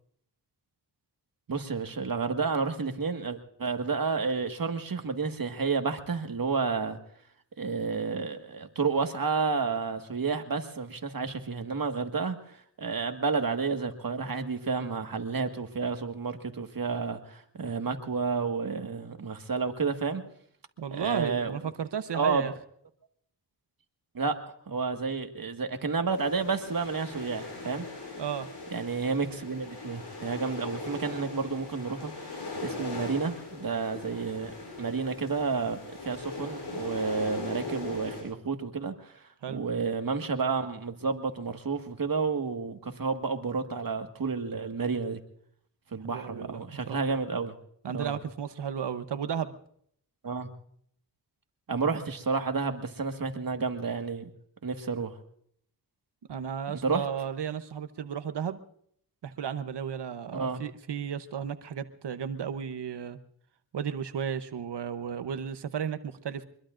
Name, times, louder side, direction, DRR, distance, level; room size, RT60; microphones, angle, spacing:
voice 1, 1.5-7.0 7.6-20.2 20.9-21.6 22.1-22.5 24.1-24.4 24.7-27.8 28.7-32.1 32.6-34.5 34.8-39.1 39.5-45.2 45.9-47.6 47.9-48.2 50.2-50.5 51.7-54.3 54.6-55.1 56.8-57.1 60.3-60.6, right 4 dB, 55° right, 6 dB, 1.8 m, -30 dB
voice 2, 20.8-22.5 28.2-28.5 39.4-39.6 46.1-46.6 46.9-47.2 47.8-49.5 56.3-58.6 59.2-63.2 63.7-66.4, right 8 dB, 90° right, 10 dB, 0.9 m, -34 dB
sound 1, 26.1-38.2, left 3 dB, 85° left, 7.6 m, -40 dB
24.5 x 21.5 x 2.5 m, 0.66 s
cardioid pair, 60°, 40 cm